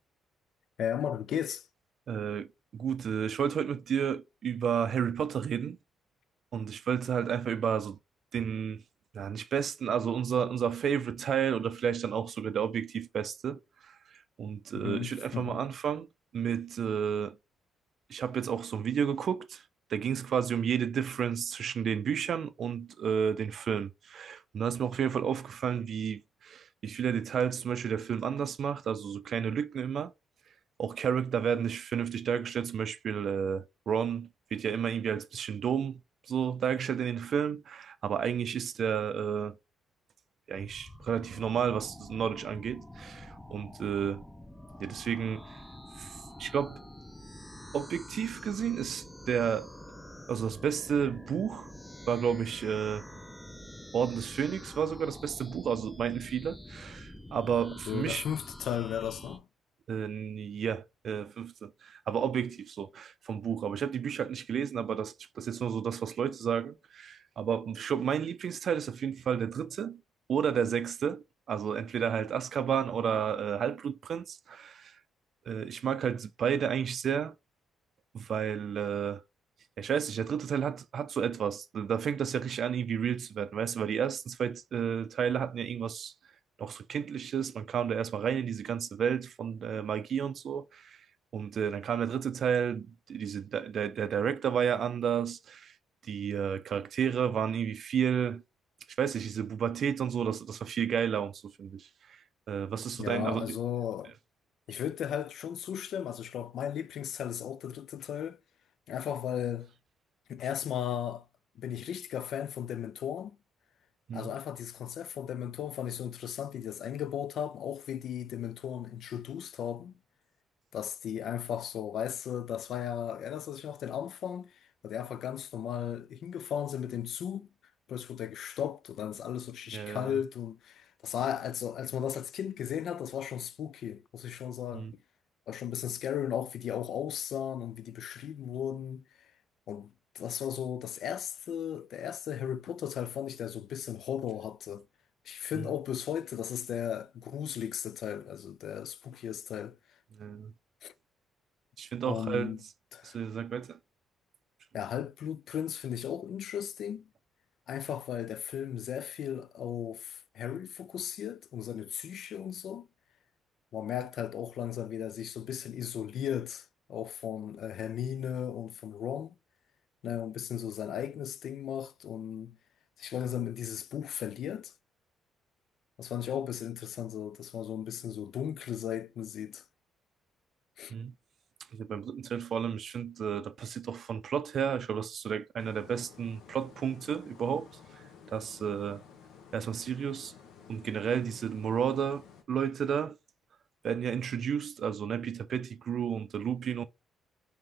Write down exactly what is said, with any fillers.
Hey Amor, wie geht's? Äh, gut, äh, ich wollte heute mit dir über Harry Potter reden und ich wollte halt einfach über so den, ja, nicht besten, also unser, unser Favorite Teil oder vielleicht dann auch sogar der objektiv beste. Und äh, ich Mhm. würde einfach mal Mhm. anfangen mit, äh, ich habe jetzt auch so ein Video geguckt, da ging es quasi um jede Difference zwischen den Büchern und äh, den Filmen. Und da ist mir auf jeden Fall aufgefallen, wie, wie viele Details zum Beispiel der Film anders macht, also so kleine Lücken immer. Auch Charakter werden nicht vernünftig dargestellt. Zum Beispiel äh, Ron wird ja immer irgendwie als bisschen dumm so dargestellt in den Filmen. Aber eigentlich ist der äh, ja, eigentlich relativ normal, was das Knowledge angeht. Und äh, ja, deswegen, ich glaube, objektiv gesehen ist der, also das beste Buch war, glaube ich, äh, Orden des Phönix war sogar das beste Buch, also meinten viele. Aber für Der mich fünfte Teil wäre das, ne? Äh, ja, äh, fünfte. Aber objektiv so vom Buch. Aber ich habe die Bücher halt nicht gelesen, aber das, das ist jetzt nur so das, was Leute sagen. Aber ich glaub, mein Lieblingsteil ist auf jeden Fall der dritte oder der sechste. Also entweder halt Azkaban oder äh, Halbblutprinz. Äh, ich mag halt beide eigentlich sehr, weil, äh, ja, ich weiß nicht, der dritte Teil hat, hat so etwas. Da fängt das ja richtig an, irgendwie real zu werden, weißt du, weil die ersten zwei äh, Teile hatten ja irgendwas noch so Kindliches. Man kam da erstmal rein in diese ganze Welt von äh, Magie und so. Und äh, dann kam der dritte Teil, diese, der, der Director war ja anders, die äh, Charaktere waren irgendwie viel, ich weiß nicht, diese Pubertät und so, das, das war viel geiler und so, finde ich. Äh, was ist so dein, Ja, also, äh, also ich würde dir halt schon zustimmen. Also ich glaube, mein Lieblingsteil ist auch der dritte Teil. Einfach weil erstmal bin ich richtiger Fan von Dementoren. Also hm, einfach dieses Konzept von Dementoren fand ich so interessant, wie die das eingebaut haben, auch wie die Dementoren introduced haben. Dass die einfach so, weißt du, das war ja, erinnerst du dich noch den Anfang, wo die einfach ganz normal hingefahren sind mit dem Zug, plötzlich wurde er gestoppt und dann ist alles so richtig äh, kalt und das war, also, als man das als Kind gesehen hat, das war schon spooky, muss ich schon sagen. hm, War schon ein bisschen scary und auch wie die auch aussahen und wie die beschrieben wurden. Und das war so das erste, der erste Harry Potter Teil fand ich, der so ein bisschen Horror hatte. Ich finde hm, auch bis heute, das ist der gruseligste Teil, also der spookiest Teil. äh, ich finde auch halt, Und also, sag weiter. der Halbblutprinz finde ich auch interesting. Einfach weil der Film sehr viel auf Harry fokussiert und seine Psyche und so. Man merkt halt auch langsam, wie er sich so ein bisschen isoliert, auch von äh, Hermine und von Ron, ne, und ein bisschen so sein eigenes Ding macht und sich langsam in dieses Buch verliert. Das fand ich auch ein bisschen interessant, so, dass man so ein bisschen so dunkle Seiten sieht. Hm. Also beim dritten Teil vor allem, ich finde, äh, da passiert auch von Plot her, ich glaube, das ist so der, einer der besten Plotpunkte überhaupt, dass äh, erstmal Sirius und generell diese Marauder-Leute da werden ja introduced, also ne, Peter Pettigrew und der Lupin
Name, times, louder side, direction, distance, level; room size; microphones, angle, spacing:
voice 1, 0.8-1.7 14.7-15.6 57.9-59.5 103.0-104.1 104.7-108.4 108.9-109.7 110.3-111.3 111.6-113.4 114.1-119.9 120.7-124.5 124.8-127.5 127.9-134.9 135.5-139.0 139.7-144.9 145.3-149.8 150.8-150.9 152.1-152.6 152.9-153.2 154.7-157.1 157.7-162.9 163.7-166.6 166.9-169.3 170.0-172.6 173.0-174.7 176.0-179.6 180.8-180.9, left 9 dB, 70° left, 0.3 m, -36 dB
voice 2, 2.1-5.8 6.5-8.0 8.3-8.8 9.1-13.6 13.9-16.1 16.3-17.4 18.1-19.6 19.9-30.1 30.8-36.0 36.3-39.6 40.5-44.2 44.8-45.6 46.0-46.8 47.7-49.7 50.3-51.7 52.1-53.0 53.9-58.2 59.9-70.0 70.3-74.9 75.5-77.3 78.1-79.2 79.8-86.1 86.6-91.0 91.3-95.7 96.0-98.4 99.0-102.2 102.5-103.6 114.1-114.3 129.7-130.2 134.7-134.9 145.6-145.7 150.2-150.5 151.8-152.6 153.0-153.8 180.9-181.1 181.7-187.7 188.3-189.0 189.5-190.3 190.7-193.2 193.8-196.8, right 8 dB, 60° right, 0.4 m, -32 dB
sound 1, 40.5-59.4, left 1 dB, 10° left, 0.5 m, -47 dB
sound 2, 185.6-192.4, left 6 dB, 85° left, 0.8 m, -54 dB
3.8 x 2.8 x 3.2 m
cardioid pair, 90°, 0 cm